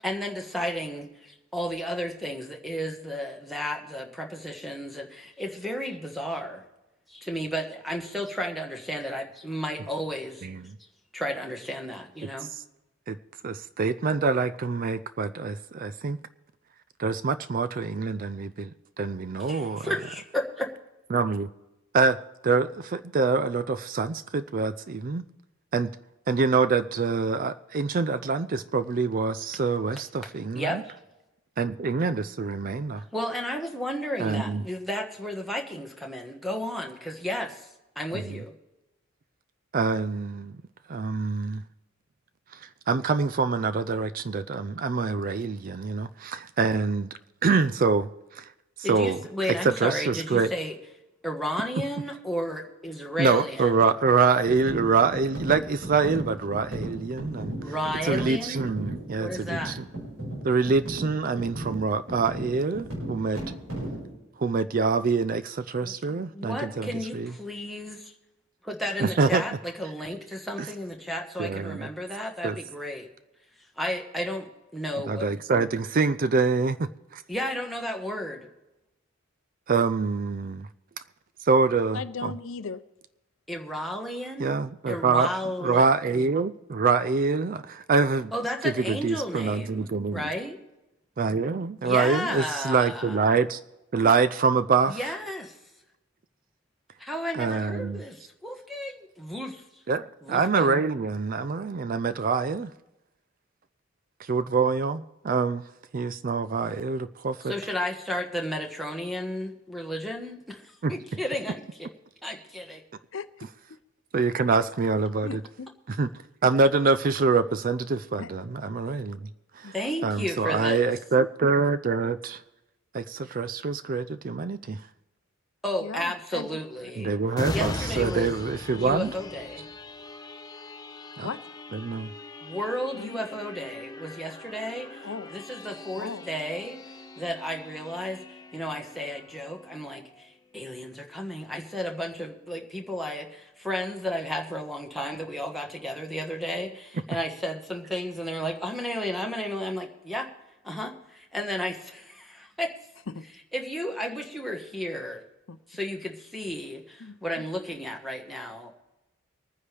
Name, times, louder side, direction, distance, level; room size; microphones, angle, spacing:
voice 1, 0.0-6.6 7.1-10.5 11.1-12.5 19.5-20.7 30.5-30.9 33.1-37.7 37.9-38.5 48.8-50.7 51.2-53.9 57.6-58.7 59.2-59.8 65.8-68.1 68.6-73.1 73.8-75.3 77.3-78.5 83.5-84.5 84.9-85.9 88.3-89.9 90.1-90.6 91.8-93.2 94.9-95.6 97.0-99.6 100.2-100.8 107.4-111.9 112.2-112.8 119.7-120.9 125.6-127.1 127.5-128.3 128.8-129.6 132.4-136.8 137.2-138.2 138.5-150.3 150.6-152.7 153.5-155.2 155.7-158.7, equal, ahead, 1.3 m, -33 dB
voice 2, 10.4-10.7 12.2-12.6 13.1-13.2 13.4-16.2 17.0-18.7 19.0-19.9 21.1-21.5 21.9-22.2 22.4-25.2 25.7-25.9 26.3-30.8 31.6-33.0 34.2-34.6 38.1-38.4 39.7-40.6 40.9-41.6 42.5-47.1 47.4-48.5 48.9-49.2 49.6-50.5 53.2-57.6 58.0-59.8 60.4-63.4 64.4-67.3 69.0-69.4 70.6-70.7 71.4-71.9 72.4-72.6 75.1-77.2 79.7-80.7 81.4-82.3 84.4-85.3 85.6-88.3 88.6-90.3 91.2-93.6 93.9-95.0 97.3-98.0 99.9-102.7 104.2-105.6 105.9-107.5 110.8-110.9 114.1-115.4 115.9-116.1 116.4-119.3 119.5-119.7 120.0-122.4 122.9-124.8 127.0-129.1 131.2-131.3 131.7-132.1, right 4 dB, 40° right, 0.4 m, -25 dB
sound 1, 54.5-64.1, right 1 dB, 75° right, 5.5 m, -36 dB
voice 3, 81.9-82.8 113.1-113.3 115.2-115.7 118.2-118.3 119.6-119.7 125.8-126.5 131.2-131.4 132.9-133.2 135.0-135.3 136.0-136.3 153.1-153.3 155.5-155.6 157.0-157.4, left 4 dB, 65° left, 0.6 m, -37 dB
sound 2, 127.3-140.7 141.1-141.2, left 2 dB, 20° left, 0.5 m, -40 dB
24.0 x 9.8 x 3.4 m
head